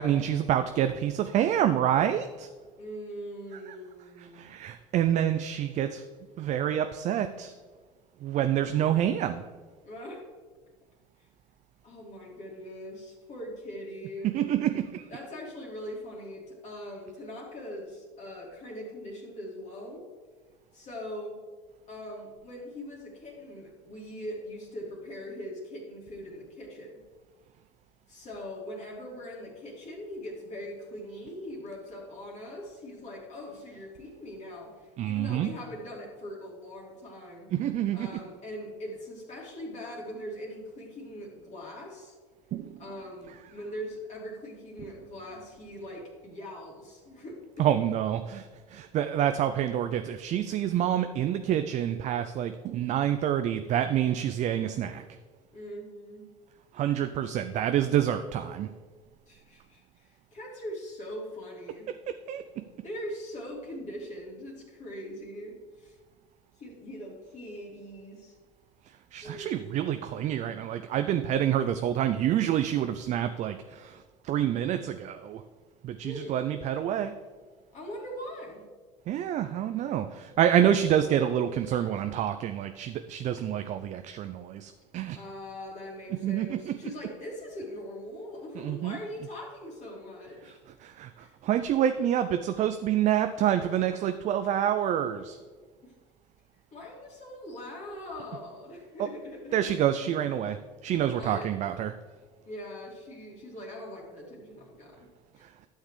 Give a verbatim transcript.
I mean, she's about to get a piece of ham, right? Mm. And then she gets very upset when there's no ham. Oh my goodness, poor kitty. That's actually really funny. Um, Tanaka's uh, kind of conditioned as well. So um, when he was a kitten, we used to prepare his kitten food in the kitchen. So whenever we're in the kitchen, he gets very clingy. He rubs up on us. He's like, "Oh, so you're feeding me now?" Mm-hmm. Even though we haven't done it for a long time. um, and it's especially bad when there's any clinking glass. Um, when there's ever clinking glass, he like yowls. Oh no. That, that's how Pandora gets. If she sees Mom in the kitchen past like nine thirty, that means she's getting a snack. one hundred percent. That is dessert time. Cats are so funny. They're so conditioned. It's crazy. Cute little kitties. She's actually really clingy right now. Like, I've been petting her this whole time. Usually she would have snapped like three minutes ago. But she's just letting me pet away. I wonder why. Yeah, I don't know. I, I know she does get a little concerned when I'm talking. Like, she, she doesn't like all the extra noise. Uh, She's like, this isn't normal. Mm-hmm. Why are you talking so much? Why'd you wake me up? It's supposed to be nap time for the next like twelve hours. Why are you so loud? Oh, there she goes. She ran away. She knows we're talking about her. Yeah, she, she's like, I don't like the attention I'm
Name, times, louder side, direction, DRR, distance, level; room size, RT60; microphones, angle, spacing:
voice 1, 0.0-2.5 3.7-3.8 4.2-6.0 6.4-7.5 8.2-9.4 14.3-15.1 35.0-35.5 37.5-38.1 42.5-42.8 47.6-55.0 56.7-58.7 62.3-62.4 69.1-75.4 75.8-77.1 79.1-85.2 86.2-86.7 88.6-89.0 90.7-95.4 99.0-99.1 99.5-100.6 100.8-101.9 105.4-105.5, right 10 dB, 45° right, 9 dB, 0.4 m, -27 dB
voice 2, 2.8-4.5 9.8-10.3 11.8-14.4 15.1-20.1 20.7-21.4 21.9-27.0 28.1-37.5 37.9-42.2 42.8-47.7 55.5-56.3 59.3-61.9 62.8-66.0 66.6-68.4 69.2-69.7 76.0-76.4 77.7-78.6 85.1-90.6 91.2-91.3 95.8-95.9 96.7-99.8 101.1-101.5 102.5-105.1 105.4-105.5, equal, 40° left, -2 dB, 2.7 m, -41 dB
11.5 x 6.4 x 3.2 m, 1.4 s
hypercardioid pair, 75°, 18 cm